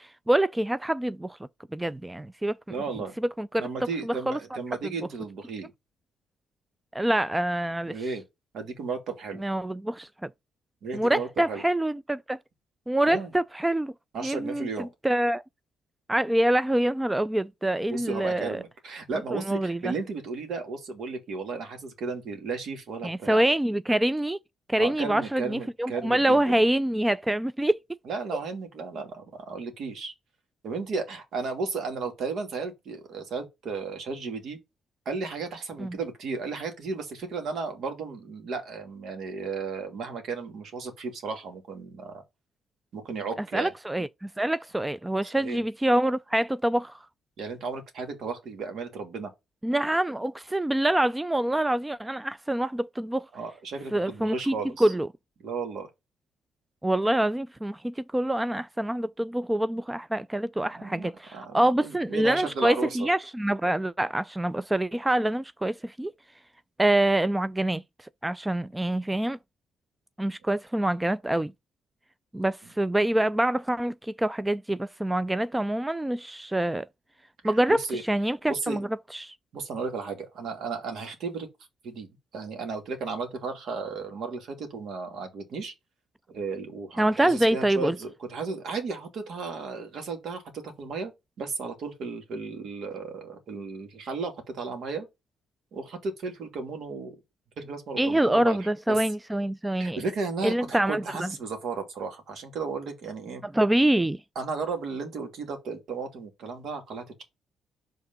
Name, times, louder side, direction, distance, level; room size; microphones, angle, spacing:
voice 1, 0.0-1.4 1.7-2.6 3.4-3.7 4.0-4.4 4.8-4.9 6.9-8.0 9.4-10.3 10.9-12.4 12.9-13.9 14.2-15.4 16.1-18.6 19.3-19.9 23.0-24.4 24.7-27.8 35.8-36.0 43.5-47.0 49.6-53.2 53.9-55.1 56.8-66.1 66.8-67.8 68.2-69.4 70.2-71.5 72.3-76.9 77.4-77.8 78.1-79.4 87.0-87.9 98.0-100.0 100.4-101.3 103.4-104.2, right 1 dB, 10° right, 0.4 m, -26 dB
voice 2, 2.7-3.1 3.6-5.7 7.9-8.2 8.5-9.4 10.8-11.6 13.1-13.3 14.1-14.9 17.9-23.4 24.8-26.6 28.0-30.1 30.6-34.6 35.1-42.2 42.9-43.7 45.2-45.6 47.4-49.3 53.3-54.9 55.4-55.9 60.7-63.1 77.4-78.0 78.5-78.8 79.5-81.5 81.8-85.7 86.3-91.1 91.4-95.1 95.7-97.2 97.6-99.0 99.8-103.4 104.4-107.2, right 4 dB, 65° right, 2.3 m, -34 dB
5.7 x 3.6 x 5.2 m
cardioid pair, 90°, 0 cm